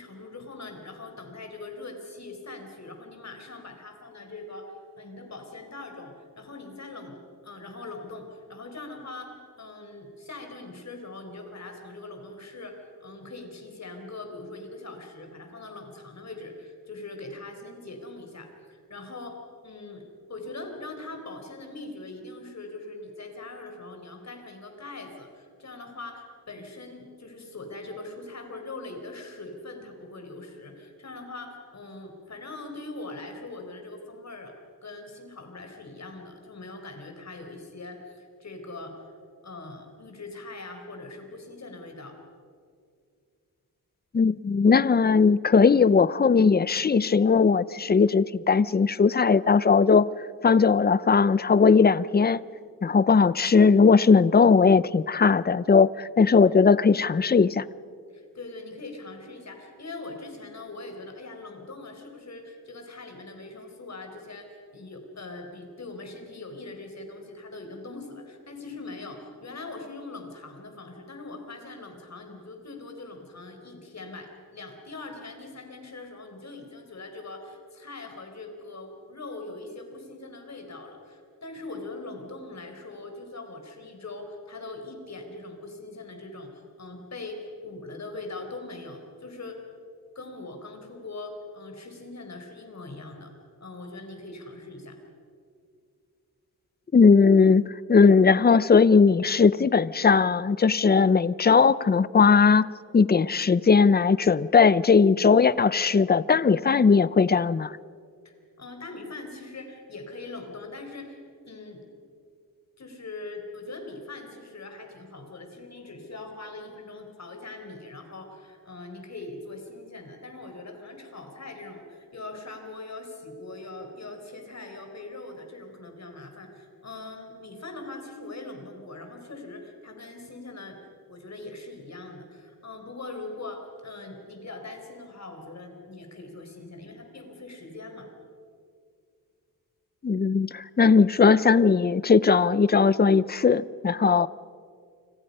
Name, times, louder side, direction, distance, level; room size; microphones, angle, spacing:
voice 1, 0.0-20.0 20.3-34.5 34.8-39.1 39.4-42.2 58.1-89.7 90.1-93.3 93.6-95.0 108.2-111.2 111.5-111.8 112.8-130.8 131.1-138.1, left 2 dB, 50° left, 4.5 m, -41 dB
voice 2, 44.1-50.1 50.4-52.4 52.8-57.6 96.9-102.7 102.9-107.7 140.0-144.3, left 5 dB, 30° left, 0.6 m, -19 dB
30.0 x 25.5 x 5.5 m
wide cardioid pair, 115°, 35 cm